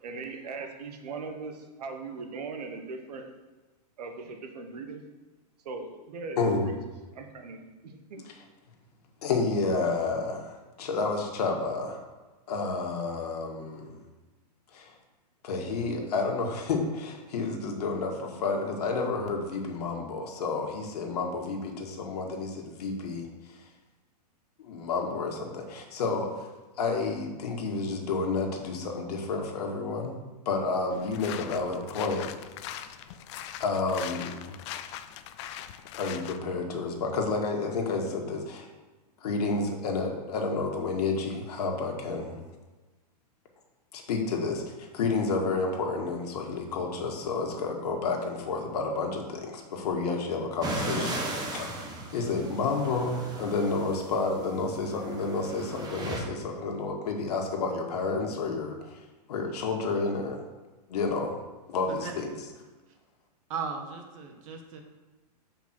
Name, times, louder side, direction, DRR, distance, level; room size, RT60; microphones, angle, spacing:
voice 1, 0.0-3.3 4.0-5.0 5.6-6.8 7.1-8.2, right 4 dB, 70° right, 5 dB, 1.3 m, -39 dB
voice 2, 6.4-6.7 9.2-12.0 12.5-14.0 14.7-14.9 15.4-23.6 24.6-26.3 26.8-30.2 30.4-32.3 33.6-34.5 36.0-38.7 39.2-42.4 43.9-51.7 52.1-59.0 59.3-60.4 60.9-61.4 61.7-62.4, left 3 dB, 70° left, 2 dB, 1.7 m, -30 dB
sound 1, 30.9-36.4, left 11 dB, 45° left, 0.5 m, -41 dB
sound 2, 50.6-56.2, right 2 dB, 20° right, 1.2 m, -37 dB
voice 3, 63.5-64.8, right 6 dB, 50° right, 4 dB, 1.5 m, -36 dB
7.9 x 5.2 x 4.5 m, 1.2 s
hypercardioid pair, 140°, 21 cm